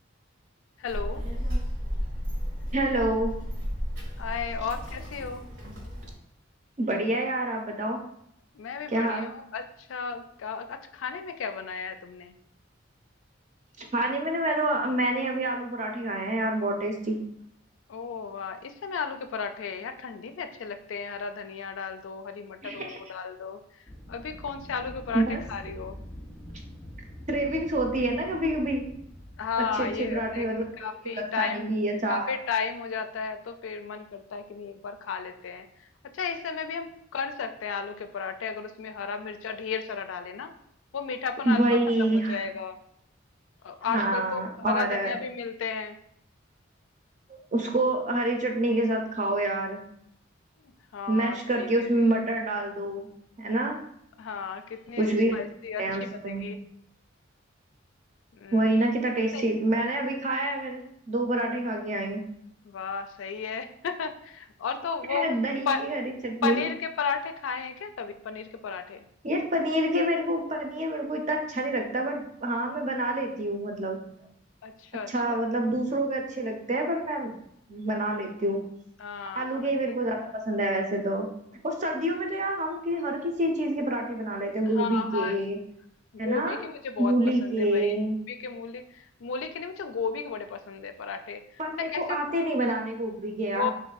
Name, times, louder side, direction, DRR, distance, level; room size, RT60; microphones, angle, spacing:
voice 1, 0.8-1.2 4.2-5.5 8.5-12.4 17.9-23.6 24.1-26.0 29.4-30.5 30.8-31.7 32.1-35.7 36.0-40.5 40.9-41.8 42.1-42.8 43.6-46.0 50.6-51.9 54.2-56.6 58.4-58.7 59.3-59.5 62.6-65.3 65.7-65.8 66.4-69.0 74.6-75.4 79.0-79.7 84.8-85.4 86.1-87.1 87.4-87.9 88.3-91.4 91.8-92.2 93.5-93.7, left 6 dB, 70° left, 8 dB, 0.4 m, -34 dB
Child speech kid speaking, 0.9-6.1, equal, 80° right, 1.3 m, -33 dB
voice 2, 2.7-3.3 6.8-8.0 8.9-9.3 13.9-17.2 22.6-23.0 25.1-25.4 27.3-28.8 29.7-30.6 31.1-32.3 41.4-42.4 43.9-45.2 47.3-49.8 51.1-53.1 53.4-53.8 55.0-55.4 55.8-56.5 58.5-62.2 65.1-66.7 69.2-74.0 75.1-77.4 77.7-78.6 79.4-81.3 81.6-85.6 86.2-86.6 87.0-88.2 91.6-93.7, right 1 dB, 40° right, 3 dB, 0.6 m, -27 dB
Wind, 23.9-30.8, equal, 5° left, 0.5 m, -45 dB
3.5 x 2.6 x 3.9 m, 0.71 s
head